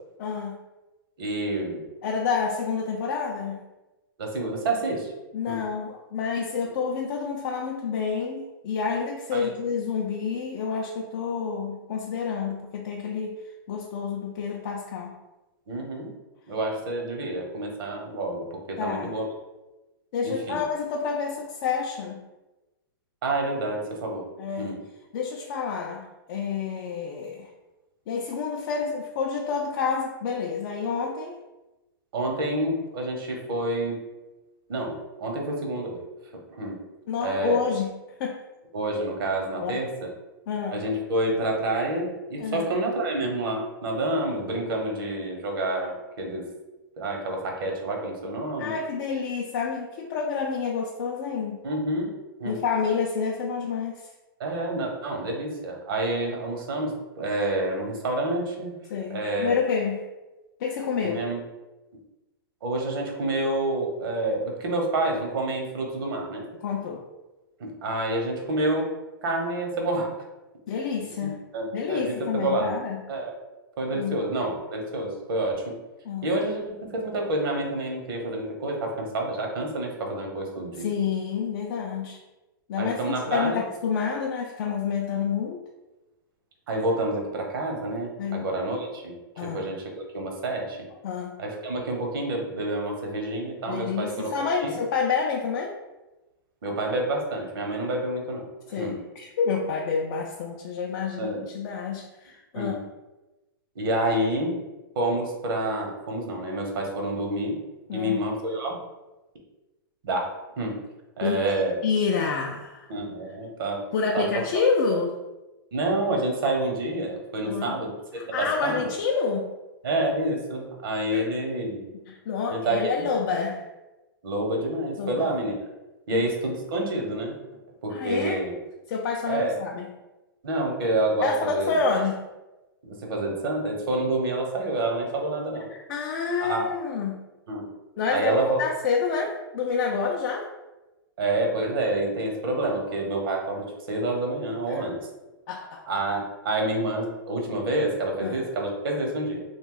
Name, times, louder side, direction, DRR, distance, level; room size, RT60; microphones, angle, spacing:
voice 1, 0.2-0.6 2.0-3.6 5.3-13.4 13.7-15.2 18.8-19.1 20.1-22.3 24.4-24.8 25.1-27.5 28.1-31.4 37.1-37.9 38.2-38.4 39.6-39.8 40.5-40.8 42.4-42.7 48.6-51.6 52.4-54.1 58.9-60.0 60.6-61.2 66.5-67.1 70.7-71.5 71.7-73.0 73.9-74.2 76.0-76.4 80.7-82.2 82.7-85.6 88.2-88.5 89.4-89.7 91.0-91.4 93.7-95.7 98.7-102.9 107.9-108.3 111.2-112.9 113.9-115.2 117.4-117.8 118.1-119.5 121.1-121.3 122.1-123.7 125.0-125.3 126.1-126.3 127.9-128.4 128.9-129.9 131.2-132.3 135.7-137.3 138.0-140.5 144.7-144.9 145.5-145.8 148.2-148.5, left 5 dB, 55° left, 0 dB, 0.4 m, -28 dB
voice 2, 1.2-1.8 4.2-5.1 5.5-5.6 9.3-9.5 15.7-16.1 16.5-19.3 20.2-20.6 23.2-24.2 24.6-24.8 32.1-34.0 34.7-36.0 36.5-36.8 37.2-37.6 38.7-39.9 40.7-46.5 47.0-48.7 51.6-52.1 52.4-52.6 54.4-58.8 59.1-59.5 61.0-61.4 62.6-66.4 67.6-68.9 69.2-70.1 71.5-72.7 73.1-73.3 73.8-75.8 76.2-80.8 82.8-83.6 86.7-89.2 89.4-90.8 91.4-94.3 94.6-94.8 96.6-98.4 98.8-99.0 101.2-101.5 102.5-102.7 103.8-104.6 104.9-107.6 107.9-108.8 110.0-110.8 111.2-111.7 112.9-113.8 114.1-114.3 115.7-117.9 118.2-118.3 118.6-118.9 119.8-121.9 122.5-122.8 124.2-125.5 126.1-127.4 127.8-128.5 129.3-129.5 130.4-131.8 132.8-135.7 136.4-136.7 137.5-137.7 138.1-138.6 141.2-145.1 145.9-149.4, right 1 dB, 70° right, 1 dB, 0.8 m, -28 dB
2.6 x 2.2 x 3.7 m, 1.1 s
hypercardioid pair, 130°, 12 cm